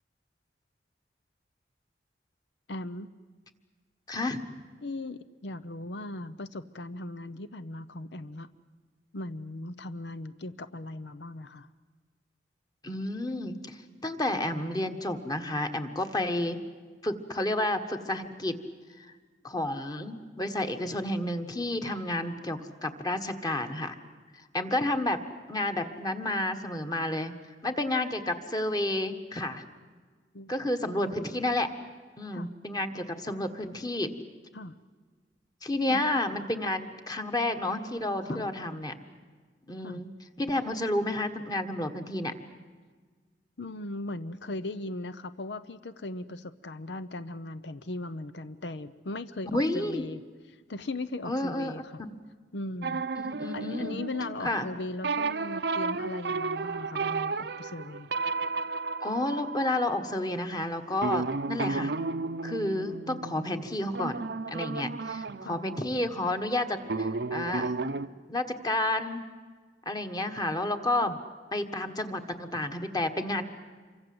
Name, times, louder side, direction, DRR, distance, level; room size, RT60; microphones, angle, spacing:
voice 1, 2.7-3.1 4.8-8.5 9.1-11.7 30.3-30.7 31.0-31.1 32.3-32.5 34.5-34.8 35.9-36.2 38.2-38.4 39.8-40.0 43.6-50.2 50.7-52.0 52.5-53.0 53.5-58.1 65.4-65.6 71.0-71.2, left 2 dB, 75° left, 13 dB, 0.8 m, -38 dB
voice 2, 4.1-4.4 12.8-16.6 17.0-18.6 19.0-19.1 19.4-24.0 24.5-25.2 25.5-27.3 27.6-29.6 30.5-31.7 32.2-34.1 35.6-39.0 39.7-40.1 40.4-42.3 49.5-50.0 51.2-52.1 53.2-54.0 54.4-54.7 59.0-61.9 62.4-68.0 68.3-69.2 69.8-71.1 71.5-73.4, left 1 dB, 20° left, 6 dB, 1.5 m, -31 dB
sound 1, 52.8-54.7 55.0-60.3 61.0-66.5 66.8-68.1, right 4 dB, 65° right, 0.7 m, -33 dB
27.0 x 24.5 x 7.9 m, 1.5 s
head